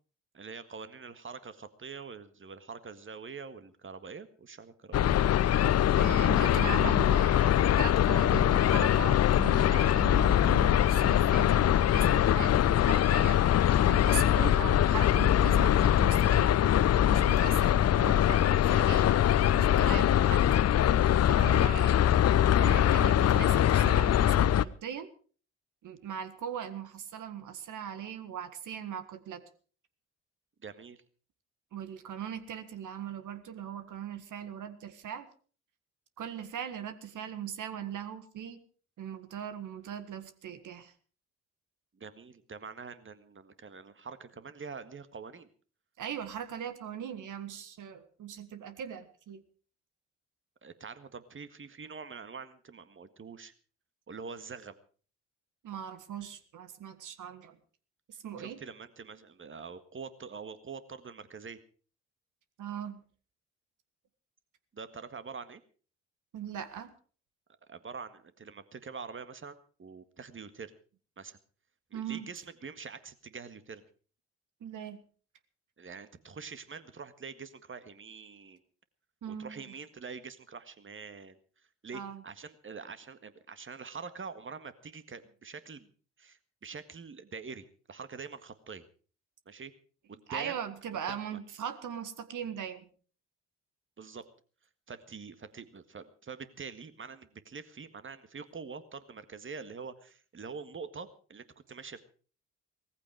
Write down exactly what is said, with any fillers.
اللي هي قوانين الحركة الخطية والز- والحركة الزاوية والكهربائية والشحنة الكهربائية. مبدئيا مع القوة المحصلة المؤثرة عليه وعكسيا مع كتلته. جميل. والقانون التالت اللي عمله برضو اللي هو قانون الفعل ورد الفعل، كل فعل رد فعل مساو له في المقدار ومضاد له في الاتجاه. جميل، ده معناها ان إن- إن كان إن الحركة كمان ليها ليها قوانين. أيوة الحركة ليها قوانين، هي مش مش هتبقى كده أكيد. انت عارفة، طب في في في نوع من انواع اللي انت ما ما قلتهوش، واللي هو الزغم. ما أعرفوش، ما سمعتش عنه. اسمه شفتي إيه؟ لما انت مثلا او قوة الط- او القوة الطرد المركزية، آه ده تعرفي عبارة عن ايه؟ لأ. عبارة عن انت لما بتركبي عربية مثلا وبتاخدي يوتيرن مثلا، ليه مم. جسمك بيمشي عكس اتجاه اليوتيرن؟ ليه؟ يعني انت بتخش شمال بتروح تلاقي جسمك رايح يمين، وتروح مم. يمين تلاقي جسمك راح شمال. ليه؟ آه عشان عشان عشان الحركة عمرها ما بتيجي ك- بشكل بشكل دائري، الحركة دايما خطية، ماشي، قدام أيوة بتبقى قدام. من- في خط مستقيم دايما. بالظبط. فانت فانت ف- فبالتالي معنى انك بتلفي معناها ان في قوه طرد مركزيه، اللي هو اللي هو النقطه اللي انت كنت ماشيه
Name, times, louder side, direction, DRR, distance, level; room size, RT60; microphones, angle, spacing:
voice 1, 0.3-5.1 20.2-20.4 21.3-21.7 30.6-31.0 41.9-45.5 50.6-53.5 54.1-54.7 58.4-61.6 64.7-65.6 67.7-70.7 71.2-71.4 71.9-73.8 75.8-78.6 79.3-81.3 81.8-85.9 86.2-88.9 89.4-89.7 90.1-90.6 91.1-91.4 94.0-94.2 94.9-102.0, right 5 dB, 35° right, 12 dB, 1.8 m, -45 dB
sound 1, 4.9-24.6, left 11 dB, 45° left, 0.7 m, -23 dB
voice 2, 5.9-13.4 13.9-16.6 17.1-19.1 19.5-20.4 21.3-22.0 22.5-25.1 25.8-29.4 31.7-35.3 36.2-38.6 39.0-40.9 46.0-49.4 55.6-57.6 58.1-58.6 62.6-63.0 66.3-66.9 71.9-72.3 74.6-75.0 79.2-79.7 81.9-82.2 90.3-92.9, right 9 dB, 60° right, 10 dB, 1.8 m, -39 dB
18.0 x 15.0 x 4.8 m, 0.41 s
hypercardioid pair, 45°, 35 cm